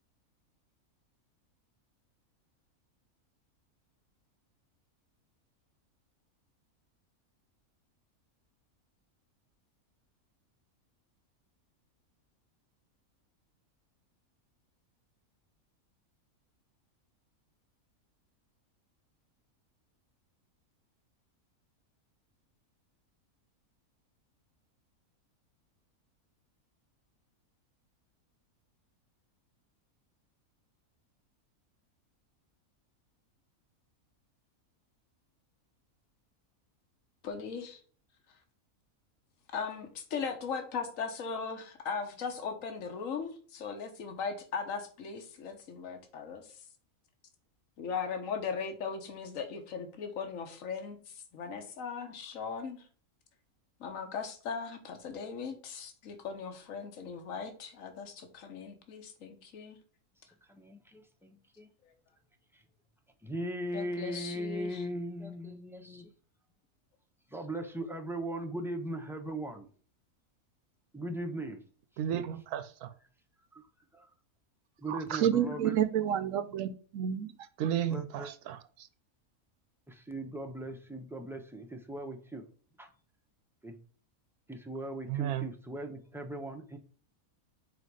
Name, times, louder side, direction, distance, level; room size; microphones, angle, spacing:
voice 1, 37.2-37.8 39.5-46.6 47.8-52.9 53.8-59.8 63.7-64.9, left 5 dB, 65° left, 1.5 m, -38 dB
voice 2, 60.5-61.7 63.2-66.1 67.3-69.7 70.9-71.6 73.5-73.6 73.9-74.1 74.8-75.8 77.9-78.3 79.9-82.5 82.8-82.9 83.6-83.7 84.5-86.8, right 1 dB, ahead, 0.6 m, -39 dB
voice 3, 72.0-72.9 77.6-78.6 85.1-85.5, right 10 dB, 90° right, 1.1 m, -33 dB
voice 4, 74.9-77.3, right 9 dB, 70° right, 0.9 m, -29 dB
5.1 x 4.1 x 4.7 m
omnidirectional pair, 1.5 m